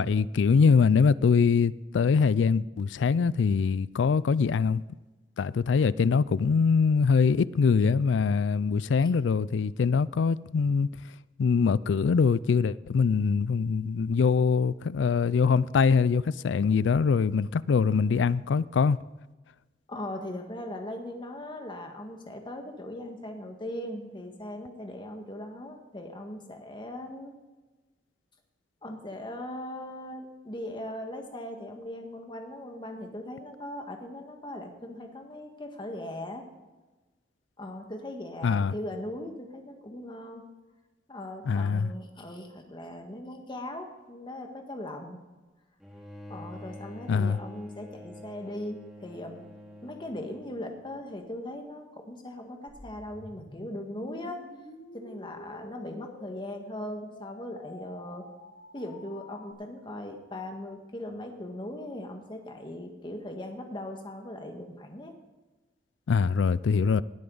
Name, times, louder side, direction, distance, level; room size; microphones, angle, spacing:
voice 1, 0.0-4.8 5.4-10.9 11.4-19.0 38.4-38.7 41.4-41.9 47.1-47.4 66.1-67.0, left 5 dB, 90° left, 0.4 m, -23 dB
voice 2, 19.9-27.4 28.8-36.5 37.6-40.4 41.1-45.2 46.3-49.5 49.8-54.4 54.9-58.3 58.7-65.1, left 1 dB, 25° left, 1.6 m, -39 dB
Bowed string instrument, 45.8-51.0, left 1 dB, ahead, 2.2 m, -47 dB
sound 1, 52.7-59.5, left 1 dB, 60° left, 1.9 m, -48 dB
18.5 x 9.2 x 3.9 m
head